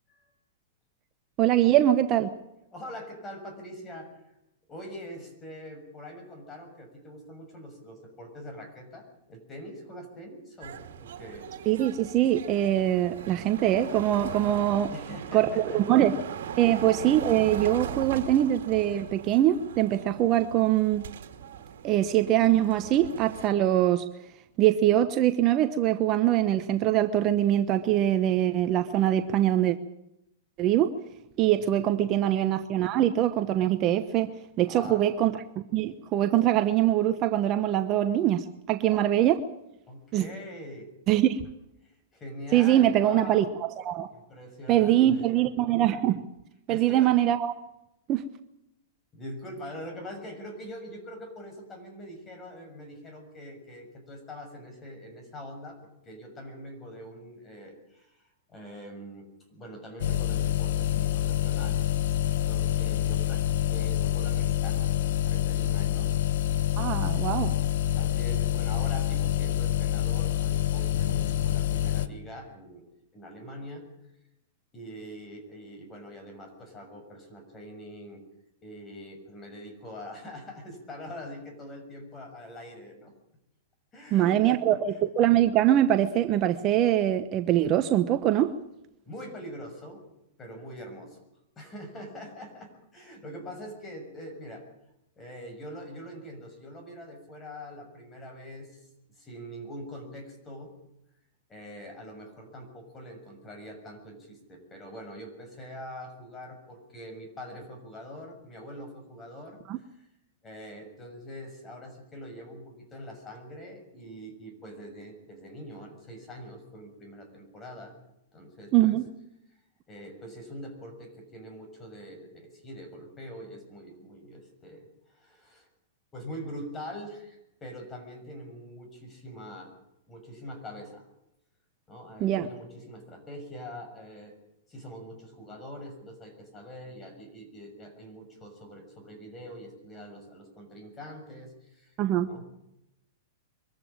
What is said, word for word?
Hola Guillermo, ¿qué tal? Hola, ¿qué tal, Patricia? Oye, este, por ahí me contaron que a ti te gustan mucho los, los deportes de raqueta. ¿El tenis? ¿Juegas tenis o, o qué? Sí, sí, sí, eh, la gente, ¿eh? Como, como corren los rumores. Eh, pues sí, eh, yo juego al tenis desde pequeña. Empecé a jugar con eh, siete años o así, hasta los dieciocho, diecinueve estuve jugando en el centro de alto rendimiento aquí de, de la zona de España donde vivo y estuve compitiendo a nivel nacional y todo con torneos I T F. De hecho, jugué Wow, contra, jugué contra Garbiñe Muguruza cuando éramos las dos niñas aquí en Marbella. ok, Sí, sí, sí, me genial, pegó una paliza. wow, O sea, perdí, perdí de impresionante. manera, Es perdí que de lo, manera. disculpa, lo que pasa es que creo que yo, yo creo que por eso también me dijeron, eh, me dijeron que, que, que tú estabas en ese, en esa onda, porque yo también vengo de un, eh, eh, bueno, también vengo del deporte semiprofesional, donde yo practiqué fútbol americano treinta y un años. Ah, wow. También, bueno, ahora sigo siendo entrenador, soy coach en un equipo de la primera liga en, en Alemania. Y, y, bueno, y además pues hago personal training y pues me dedico a, a estar ahora así que todo el tiempo a- al aire, ¿no? Madre mía, pero el fútbol americano me parece, me parece eh, peligroso un poco, ¿no? Muy peligroso, pero muy hermoso. Lo que pasa es que, eh, mira, eh, yo, lo, yo lo entiendo. Si yo lo viera de fuera la primera vez, sin ningún contexto, eh, a lo mejor tampoco le encontraría tanto el chiste. Pero bueno, yo empecé a jugar porque mi padre fue jugador, mi abuelo fue jugador. Eh, entonces, ahora sí que lo llevo un poquito en la sangre y, y pues desde, desde niño, a los seis años, fue mi primera temporada. Entonces, pues Ujú. eh, pues es un deporte que tiene mucho de, de, sí, de golpeo y es muy, muy, este, pues muy brutal, pero también tiene muchísima, muchísima cabeza, ¿no? Eh, tiene Ya. muchísima estrategia, eh, sí somos muchos jugadores, entonces hay que saber, y, y- y- y hay mucho sobre, sobre video y estudiar a los, a los contrincantes, Ajá. ¿no?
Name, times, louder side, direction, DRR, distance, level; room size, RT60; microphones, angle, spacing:
voice 1, 1.4-2.3 11.7-14.9 15.3-16.2 16.6-21.0 21.8-24.1 24.6-29.8 30.6-30.9 31.4-34.3 34.6-35.4 35.7-39.4 40.1-40.2 41.1-41.4 42.5-43.5 43.8-44.1 44.7-46.2 46.7-47.5 48.1-48.3 66.8-67.5 84.1-88.5 109.7-109.8 118.7-119.0 132.2-132.5 142.0-142.3, right 12 dB, 35° right, 9 dB, 1.1 m, -23 dB
voice 2, 2.7-4.2 4.7-11.5 14.9-16.3 16.6-16.9 31.6-31.7 34.6-35.1 38.9-39.0 39.9-40.9 41.8-43.5 44.1-45.5 46.7-47.2 49.1-55.8 56.0-61.8 62.4-66.2 67.9-72.8 73.1-73.8 74.7-78.2 78.6-83.1 83.9-84.6 84.9-85.0 89.0-90.0 90.4-91.2 91.6-94.6 95.2-98.9 99.1-100.7 101.5-110.1 110.4-117.9 118.3-119.0 119.9-124.9 125.1-125.7 126.1-129.7 130.1-131.0 131.9-134.4 134.7-142.0 142.3-142.4, equal, 20° left, 4 dB, 6.7 m, -43 dB
sound 1, 10.6-23.5, right 9 dB, 75° right, 2.4 m, -39 dB
sound 2, 60.0-72.1, left 11 dB, 65° left, 1.2 m, -27 dB
23.5 x 14.5 x 8.9 m, 0.86 s
hypercardioid pair, 140°, 0 cm